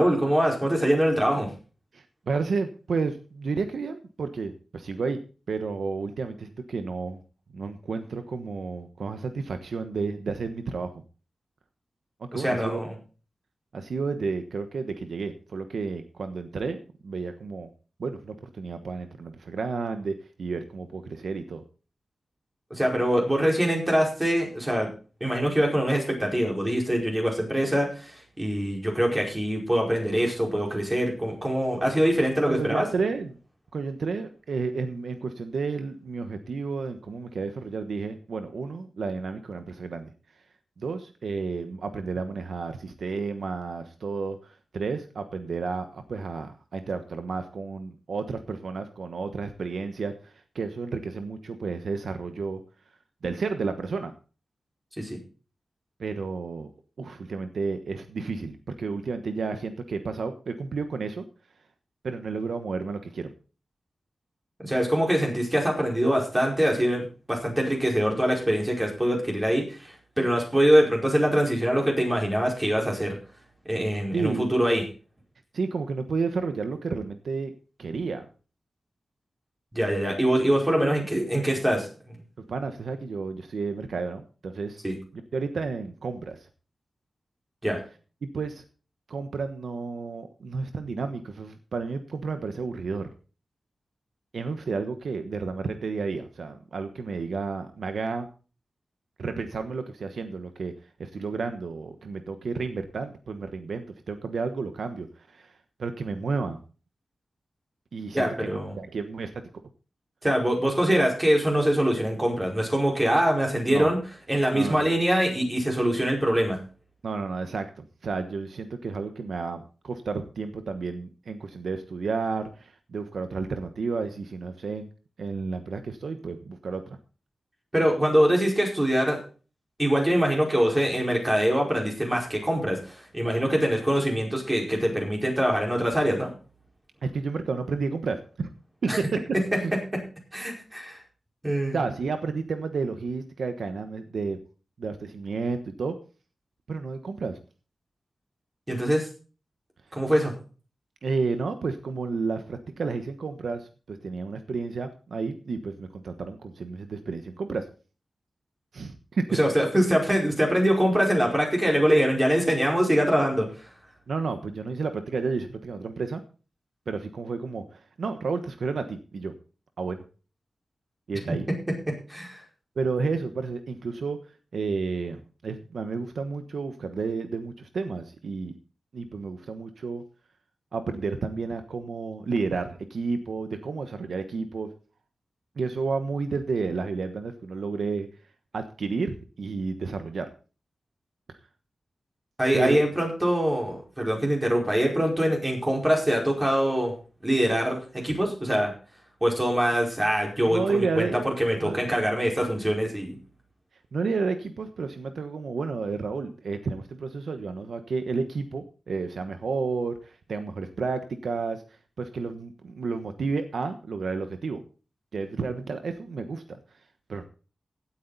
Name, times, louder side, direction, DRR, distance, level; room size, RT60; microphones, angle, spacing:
voice 1, 0.0-1.5 12.3-12.9 22.7-24.9 25.2-32.8 55.0-55.2 64.6-73.2 73.7-74.8 79.7-82.2 84.8-84.9 87.6-87.8 108.1-108.7 110.2-114.0 114.3-116.6 127.7-129.2 129.8-136.3 138.9-139.0 140.3-141.0 141.4-141.8 148.7-149.1 150.0-150.3 159.3-163.5 172.1-172.4 192.4-196.9 197.2-198.7 199.2-201.1 201.4-203.2, equal, 15° right, -1 dB, 4.9 m, -24 dB
voice 2, 1.9-5.2 5.5-7.2 7.5-11.0 12.2-12.8 13.7-17.7 18.0-21.6 32.4-33.4 33.7-40.1 40.8-52.6 53.2-54.1 56.0-56.7 57.0-61.2 62.0-63.3 74.1-74.5 75.5-77.5 77.8-78.3 80.8-80.9 82.5-84.8 85.3-86.5 88.2-88.6 89.1-93.1 94.3-98.3 99.2-100.7 101.0-105.5 105.8-106.6 107.9-109.4 113.7-113.9 114.5-114.9 117.0-124.9 125.2-126.8 137.0-138.5 138.8-139.2 139.6-139.7 141.7-144.4 144.8-146.0 146.7-147.4 151.0-157.7 158.7-159.3 164.1-166.2 166.9-169.3 169.8-170.0 171.1-171.5 172.8-174.2 174.5-178.5 178.9-180.0 180.7-184.7 185.6-188.1 188.5-190.3 192.5-192.8 200.5-201.3 201.6-201.8 203.9-211.6 212.0-214.6 215.1-216.4 217.1-217.2, right 4 dB, 85° right, 7 dB, 1.1 m, -31 dB
16.5 x 8.7 x 4.1 m, 0.37 s
wide cardioid pair, 95°, 0 cm